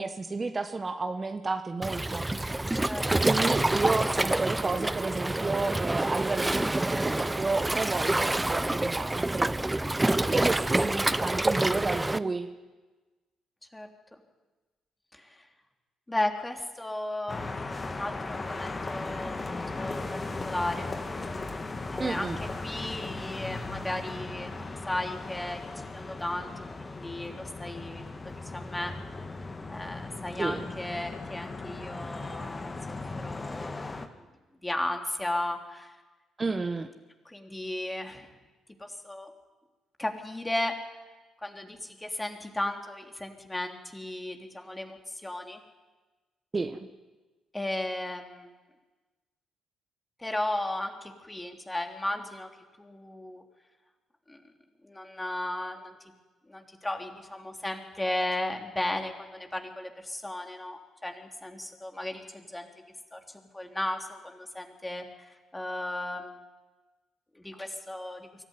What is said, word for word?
Le sensibilità sono aumentate molto. E quindi io sento le cose, per esempio, ehm, a livello di proprio tre volte e questo significa anche il dolore altrui. Certo. Beh, questo è un altro argomento molto particolare. E Mh-mh. anche qui eh, magari sai che che ci tengo tanto, quindi lo sai lo dici a me, ehm, sai Sì. anche che anche io soffro di ansia, Mh. quindi ti posso capire quando dici che senti tanto i sentimenti, diciamo le emozioni. Sì. Ehm, però anche qui, cioè immagino che tu, mhmm, non non ti non ti trovi, diciamo, sempre bene quando ne parli con le persone, no, cioè nel senso, magari c'è gente che storce un po' il naso quando sente, uhm, di questo di ques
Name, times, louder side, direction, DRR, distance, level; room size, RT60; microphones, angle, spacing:
voice 1, 0.0-2.3 3.1-9.5 9.8-10.0 10.3-12.5 22.0-22.4 30.4-30.6 36.4-36.9 46.5-46.8, right 3 dB, 30° right, 7 dB, 1.3 m, -31 dB
Waves surf, 1.8-12.2, right 2 dB, 15° right, 0.8 m, -27 dB
voice 2, 16.1-20.9 21.9-24.5 24.8-28.9 29.7-34.2 34.6-35.9 37.2-38.3 38.8-39.3 40.0-40.7 41.4-45.6 47.5-48.5 50.2-53.4 54.3-54.4 54.8-56.0 56.5-62.7 63.1-63.2 63.5-66.4 67.3-68.3, left 1 dB, 15° left, 3 dB, 3.4 m, -35 dB
sound 1, 17.3-34.1, left 3 dB, 30° left, 2.1 m, -37 dB
24.0 x 14.0 x 9.6 m, 1.2 s
hypercardioid pair, 45°, 0 cm